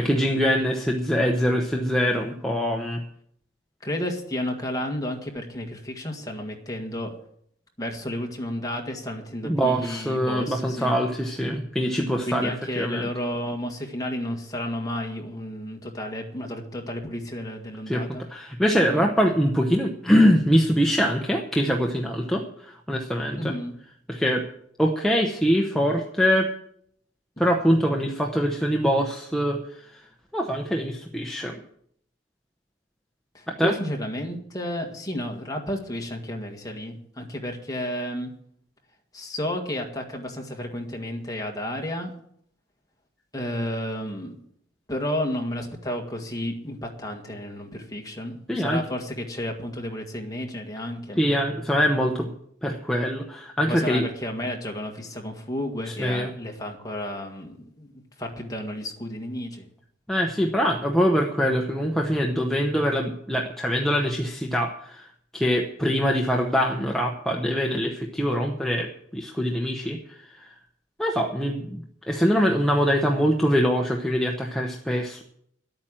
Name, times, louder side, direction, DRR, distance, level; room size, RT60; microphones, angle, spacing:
voice 1, 0.0-3.0 9.4-13.1 17.9-18.0 18.3-23.5 24.1-24.5 24.8-26.5 27.4-29.6 30.3-31.5 33.6-33.7 48.5-48.8 51.2-52.3 52.6-54.0 55.9-56.3 60.1-65.1 65.3-70.2 71.0-75.2, equal, ahead, 0 dB, 0.9 m, -23 dB
voice 2, 3.8-7.1 7.8-11.0 12.2-18.2 18.9-19.0 23.4-23.7 33.3-38.3 39.1-42.1 43.3-44.4 44.9-51.2 53.7-59.7, left 1 dB, 20° left, 1 dB, 1.8 m, -32 dB
11.5 x 8.9 x 7.6 m, 0.69 s
head